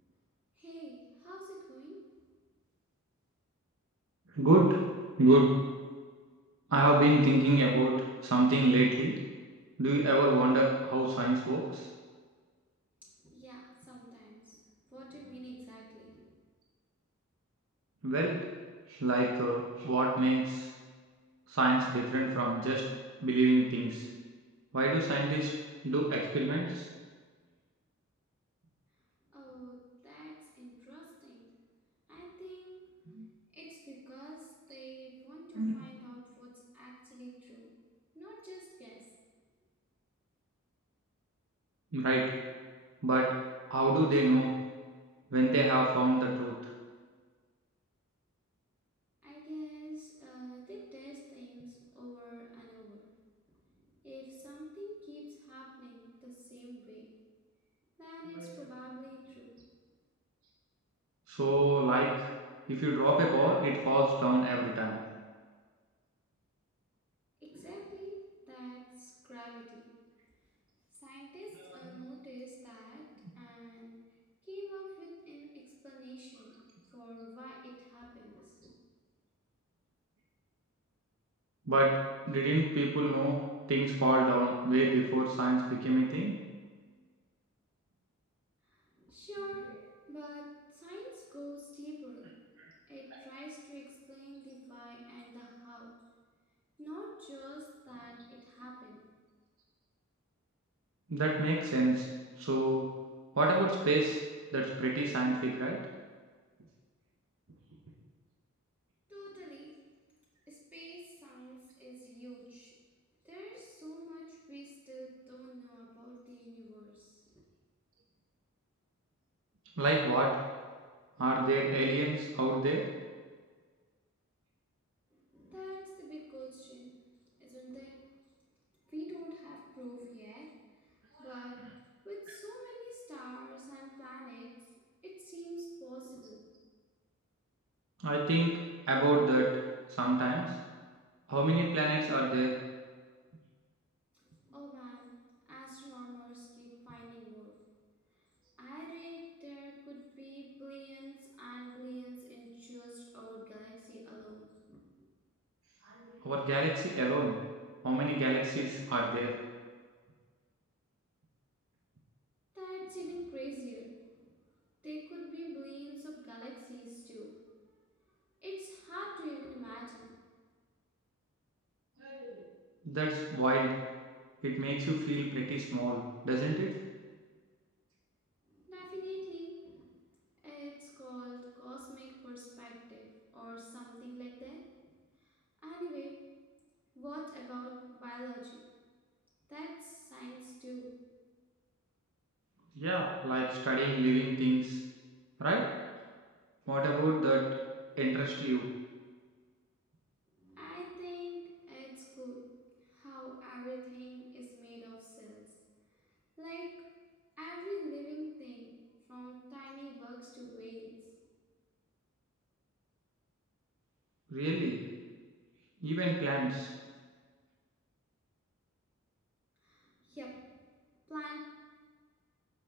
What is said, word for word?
Hey, how's it going? Good, good. I have been thinking about something lately. Do you ever wonder how science works? Yeah, sometimes. What do you mean exactly? Well, like uh, what makes science different from just believing things? Why do scientists do experiments? Oh, that's interesting. I think it's because they want to find out what's actually true, not just guess. Right, but how do they know when they have found the truth? I guess uh, they test things over and over. If something keeps happening the same way, then it's probably true. So, like, if you drop a ball, it falls down every time. Exactly, that's gravity. Scientists uh, noticed that and came up with an explanation for why it happens. But didn't people know things fall down way before science became a thing? Sure, but science goes deeper. It tries to explain the why and the how, not just that it happened. That makes sense. So, what about space? That's pretty scientific, right? Totally. Space science is huge. There's so much we still don't know about the universe. Like what? Are there aliens out there? That's the big question, isn't it? We don't have proof yet, but with so many stars and planets, it seems possible. I think about that sometimes. How many planets are there? Oh man, astronomers keep finding more. I read there could be billions and billions in just our galaxy alone. Our galaxy alone. How many galaxies are there? That's even crazier. There could be billions of galaxies too. It's hard to even imagine. That's wild. It makes you feel pretty small, doesn't it? Definitely, it's called cosmic perspective or something like that. Anyway, what about biology? That's science too. Yeah, like studying living things, right? What about that interest you? I think it's cool how everything is made of cells. Like every living thing, from tiny bugs to whales. Really? Even plants? Yep, plant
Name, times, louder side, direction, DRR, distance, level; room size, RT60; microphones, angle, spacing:
voice 1, 0.6-2.0 13.3-14.6 14.9-16.3 29.2-29.8 30.0-31.5 32.1-32.8 33.5-37.7 38.1-39.0 49.2-53.1 53.8-57.1 58.0-59.5 67.4-68.2 68.5-69.9 71.0-73.0 73.4-74.0 74.4-76.6 76.9-78.7 89.0-89.7 90.0-92.3 92.9-95.9 96.8-99.0 109.1-109.7 110.5-112.7 113.2-117.2 125.1-127.0 127.3-128.1 128.9-130.9 131.2-131.6 132.0-134.5 135.0-136.5 144.4-145.1 145.5-147.5 148.6-154.8 162.5-163.9 164.8-167.3 168.4-170.1 178.5-179.8 180.4-184.6 185.6-186.2 187.0-188.6 189.5-190.9 200.4-202.4 202.9-205.4 206.4-206.7 207.4-208.7 209.1-211.0 219.6-220.4 221.1-221.4, equal, 10° right, -7 dB, 1.8 m, -47 dB
voice 2, 4.3-4.8 5.2-5.5 6.7-9.2 9.8-11.9 18.0-18.4 18.9-20.7 21.5-22.8 23.2-24.1 24.7-25.5 25.8-26.9 33.2-33.3 35.5-35.8 41.9-42.3 43.0-43.3 43.7-44.5 45.3-46.7 58.4-58.5 61.3-62.3 62.7-65.0 81.7-81.9 82.2-83.4 83.7-86.3 101.1-102.1 102.4-102.9 103.3-104.2 104.5-105.8 119.8-120.4 121.2-122.8 138.0-140.6 141.3-142.6 155.8-157.3 157.8-159.3 172.0-172.5 172.8-173.7 174.4-176.7 192.7-194.8 195.4-195.7 196.7-197.4 198.0-198.7 214.3-214.8 215.8-216.7, right 2 dB, 75° right, -1 dB, 1.0 m, -28 dB
9.9 x 6.9 x 3.7 m, 1.5 s
head